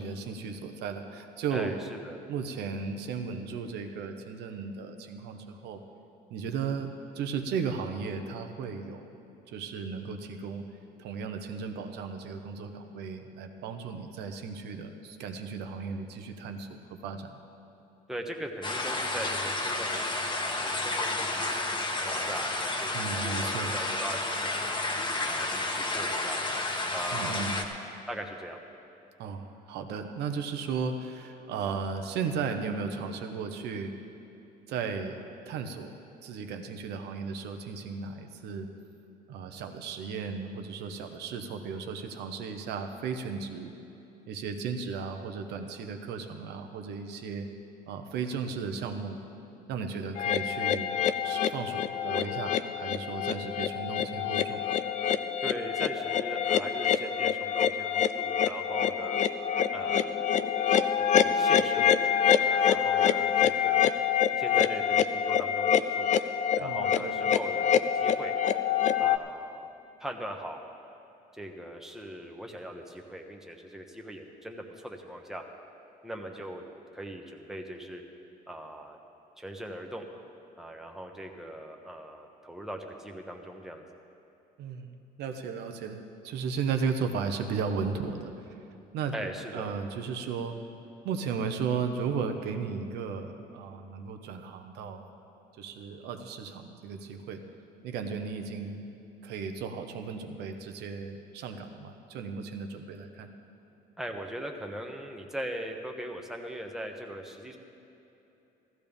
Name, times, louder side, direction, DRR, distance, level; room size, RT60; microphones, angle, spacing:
voice 1, 0.0-1.7 2.3-5.8 6.3-9.1 9.5-10.6 11.0-17.4 22.9-23.8 27.1-27.6 29.2-33.9 34.7-35.2 35.5-35.9 36.2-38.7 39.3-43.7 44.3-47.5 47.9-49.2 49.7-54.6 66.6-67.2 84.6-88.5 88.9-90.6 91.0-95.1 95.6-97.4 97.8-98.9 99.2-103.3, right 5 dB, 80° right, 6 dB, 1.0 m, -35 dB
voice 2, 1.5-2.2 18.1-24.7 25.2-26.5 26.9-27.4 28.1-28.6 55.4-59.2 59.7-60.4 61.0-63.9 64.4-66.1 66.6-68.3 69.0-69.7 70.0-70.6 71.3-75.4 76.0-76.6 76.9-78.0 78.5-79.0 79.4-80.1 80.6-83.8 89.1-89.7 104.0-107.6, right 1 dB, 5° right, 2 dB, 1.2 m, -40 dB
sound 1, 18.6-27.6, left 2 dB, 30° left, 1.2 m, -31 dB
sound 2, 50.2-69.2, left 9 dB, 45° left, 0.5 m, -26 dB
15.5 x 14.0 x 3.6 m, 3.0 s
cardioid pair, 110°, 17 cm